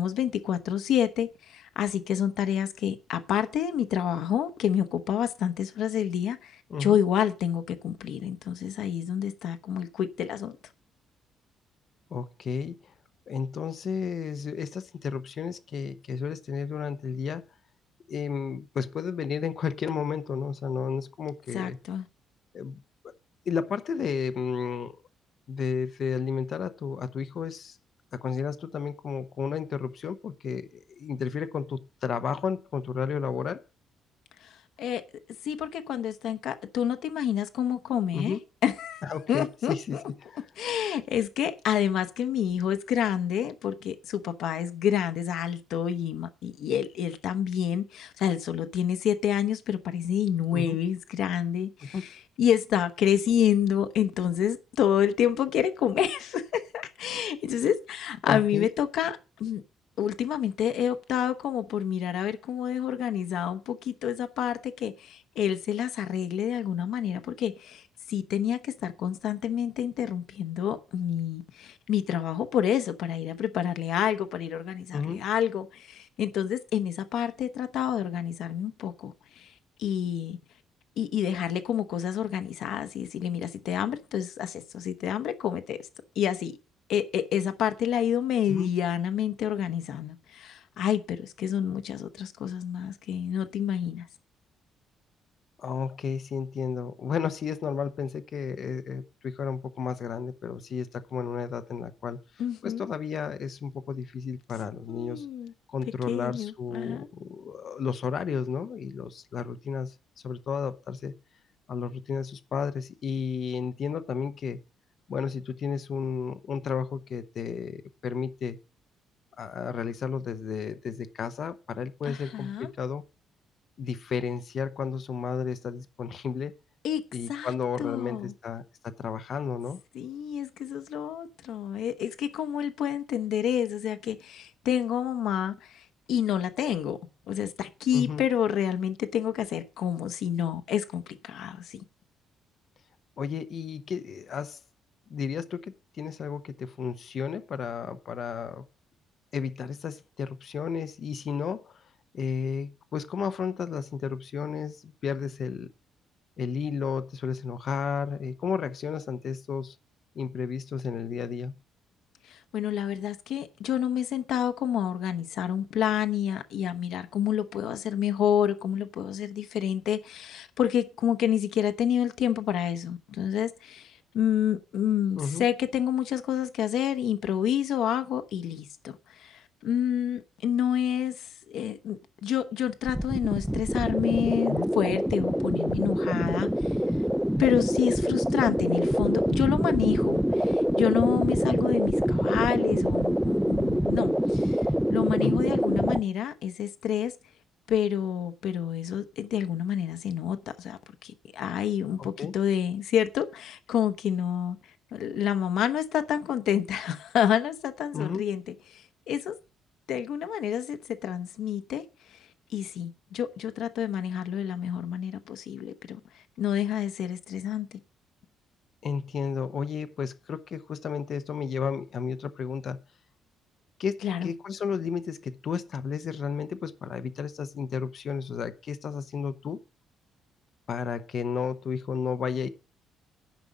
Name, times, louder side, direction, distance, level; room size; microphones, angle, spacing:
voice 1, 0.0-10.5 21.5-22.1 34.4-34.5 34.8-35.0 35.4-39.0 39.3-40.0 40.6-52.1 52.4-59.6 60.0-67.8 68.1-79.5 79.8-80.4 81.0-85.8 86.2-86.5 86.9-94.1 102.4-102.9 104.9-105.5 106.1-107.1 122.0-122.7 126.8-127.0 127.3-127.5 127.8-128.3 129.9-135.8 136.1-137.0 137.3-141.8 162.3-186.8 187.4-194.6 194.9-197.1 197.7-204.6 204.9-208.4 208.7-209.4 209.9-211.8 212.5-216.0 216.4-217.8 224.0-224.3, left 9 dB, 70° left, 1.0 m, -28 dB
voice 2, 12.1-12.8 13.3-17.4 18.1-21.8 22.5-22.8 23.5-25.0 25.5-27.8 28.1-33.6 38.1-38.4 39.0-40.5 50.5-50.8 51.9-52.0 58.3-58.7 74.9-75.2 88.5-88.7 95.6-102.2 102.6-105.2 105.7-109.9 110.2-111.1 111.7-114.6 115.1-118.6 119.4-123.0 123.8-126.5 127.1-129.8 137.9-138.2 143.2-144.6 145.1-148.6 149.3-151.7 152.1-155.7 156.4-159.7 160.1-161.5 175.2-175.4 184.5-184.7 195.2-195.4 202.0-202.3 207.9-208.2 218.8-222.8 223.8-229.6 230.7-232.5, left 6 dB, 45° left, 0.8 m, -32 dB
sound 1, 182.9-196.0, equal, ahead, 0.5 m, -26 dB
10.5 x 5.2 x 7.1 m
cardioid pair, 145°, 0 cm